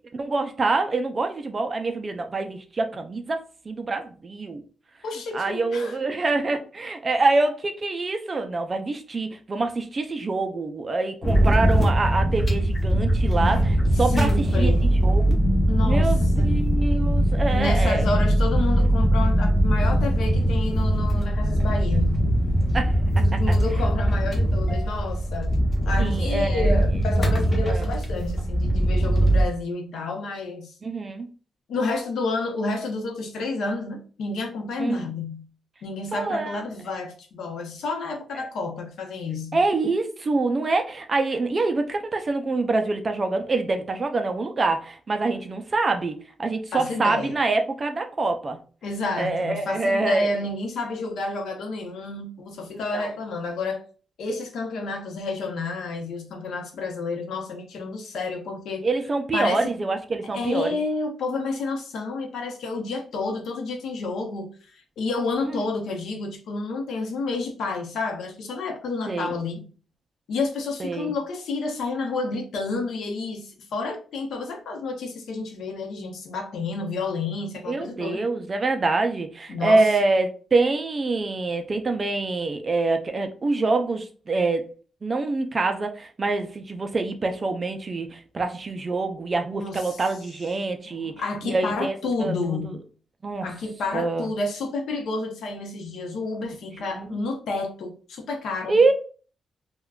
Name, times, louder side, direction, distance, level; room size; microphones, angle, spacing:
voice 1, 0.1-4.6 5.3-14.3 14.6-14.7 15.0-15.4 15.9-18.0 22.7-23.0 23.3-23.4 26.0-26.7 27.6-27.9 30.8-31.3 34.8-35.1 36.1-36.6 39.5-48.6 49.2-50.3 52.7-53.1 58.8-60.7 65.4-65.6 69.1-69.3 70.8-71.1 77.7-84.7 85.0-92.8 93.2-93.5 93.9-94.3 97.0-97.1 98.7-98.9, right 3 dB, 25° right, 0.3 m, -25 dB
voice 2, 5.0-6.0 14.1-15.0 15.7-16.6 17.5-22.3 23.2-30.7 31.7-35.5 35.8-39.6 46.7-47.4 48.8-53.8 54.2-58.9 59.3-59.7 60.3-69.7 70.3-78.2 79.5-79.9 89.5-90.0 90.9-92.8 93.4-98.8, left 3 dB, 90° left, 0.7 m, -30 dB
sound 1, 11.2-29.4, right 1 dB, 30° left, 0.6 m, -21 dB
3.5 x 2.2 x 2.3 m
wide cardioid pair, 170°, 0 cm